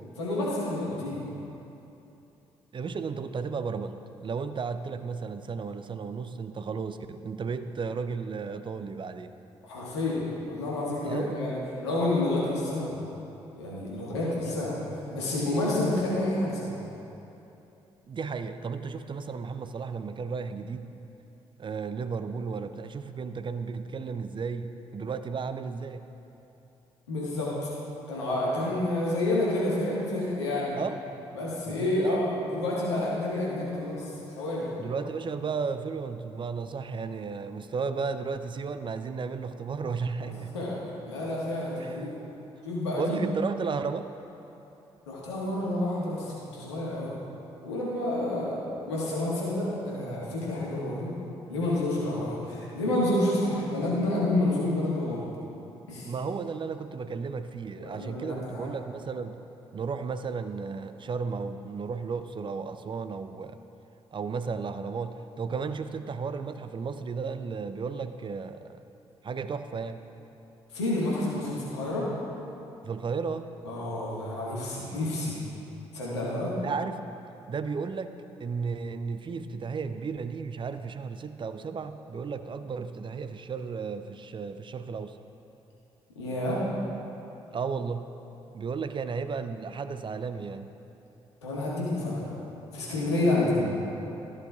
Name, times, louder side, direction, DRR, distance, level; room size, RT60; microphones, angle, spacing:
voice 1, 0.2-1.2 9.7-13.0 13.6-14.8 15.1-16.8 27.1-27.7 28.1-30.7 31.3-34.7 40.4-40.8 41.0-42.2 42.6-43.2 45.1-47.1 47.6-51.1 51.5-55.2 55.9-56.1 57.7-58.7 70.7-72.1 73.6-75.4 75.9-76.6 86.1-86.6 91.4-92.3 92.7-93.7, left 1 dB, 85° left, -6 dB, 1.5 m, -29 dB
voice 2, 2.7-9.3 11.0-11.4 14.4-14.6 18.1-20.9 21.6-26.1 30.8-31.0 31.6-32.2 34.8-40.5 41.8-42.1 42.9-44.1 56.0-59.4 59.7-63.6 64.1-68.8 69.2-70.1 72.8-73.5 76.5-77.0 77.5-85.2 87.5-88.1 88.5-90.7 93.6-93.7, right 5 dB, 35° right, 10 dB, 0.5 m, -34 dB
13.5 x 7.3 x 2.4 m, 2.9 s
figure-of-eight pair, 40°, 14 cm